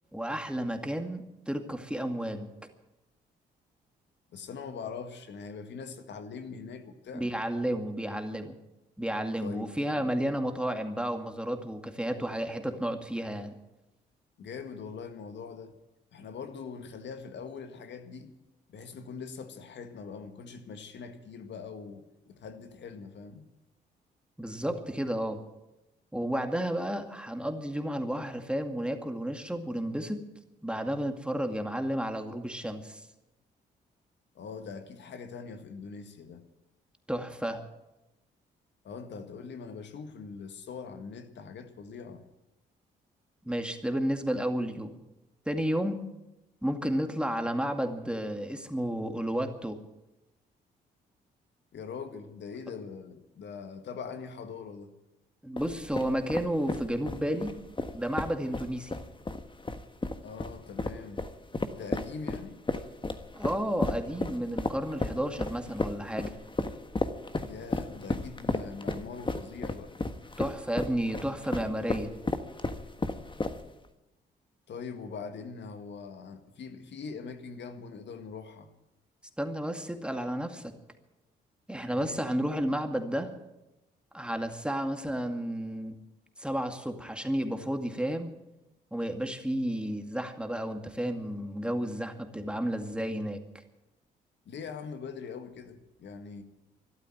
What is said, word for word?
واحلى مكان تركب فيه امواج. بس انا ما بعرفش، انا هيبقى في ناس هتعلمني هناك وبتاع. بيعلموا بيعلموا بيعلموا طيب. وفيها مليانه مطاعم بقى ومزارات وكافيهات وحاجات حتت نقعد فيها يعني. جامد والله الموضوع ده. احنا برضو نخليها في الاول الحاجات دي، بحيث نكون لسه بصحتنا بقى، ما نكونش اتمشينا كتير بقى و... وتهدد حيلنا، فاهم؟ بالظبط كده اه. وبعدها بقى هنقضي اليوم على البحر فاهم، وناكل ونشرب وننبسط، بعدها بنتفرج يا معلم على غروب الشمس. اه ده اكيد حاجة تانية في اندونيسيا ده. تحفة. اه انت هتقول لي، ما انا بشوف الصور على النت حاجات فظيعة. ماشي، ده بالنسبة لأول يوم. تاني يوم ممكن نطلع على معبد آه، اسمه أولواتو. يا راجل ده ايه ده؟ ده تبع انهي حضارة ده؟ بص هو مكانه في جنوب بالي، ده معبد اندونيسي. اه تمام. ده قديم يعني؟ اه قديم من القرن الحداشر مثلا ولا حاجة. يا ده اكيد م- معماره فظيع بقى. تحفة يا ابني، تحفة معمارية. طيب وبعدين هو في في ايه اماكن جنبه نقدر نروحها؟ استنى بس اتقل على نفسك. احنا بس ايه؟ هنروح المعبد ده على الساعة مثلا سبعة الصبح عشان يبقى فاضي فاهم، وما يبقاش فيه زحمة بقى، وانت فاهم جو الزحمة بتبقى عاملة ازاي هناك. ليه يا عم بدري قوي كده يعني؟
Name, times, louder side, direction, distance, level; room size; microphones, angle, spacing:
voice 1, 0.1-2.5 7.1-8.5 9.0-13.6 24.4-25.4 26.1-30.2 30.6-33.1 37.1-37.6 43.5-44.9 45.5-46.0 46.6-49.8 55.4-57.5 57.9-59.0 63.3-66.3 70.4-72.1 79.4-80.7 81.7-83.3 84.1-86.0 86.4-88.4 88.9-93.4, equal, 5° right, 2.2 m, -32 dB
voice 2, 4.3-7.3 9.4-10.1 14.4-15.8 16.1-18.3 18.7-23.4 34.4-36.4 38.8-42.3 51.7-54.9 60.2-61.2 61.7-62.6 67.4-70.0 74.7-78.7 81.9-82.2 94.5-96.4, left 5 dB, 65° left, 1.8 m, -42 dB
Footsteps Mountain Boots Rock Run Sequence Mono, 55.6-73.9, left 2 dB, 25° left, 1.4 m, -34 dB
13.0 x 12.0 x 9.0 m
supercardioid pair, 50°, 20 cm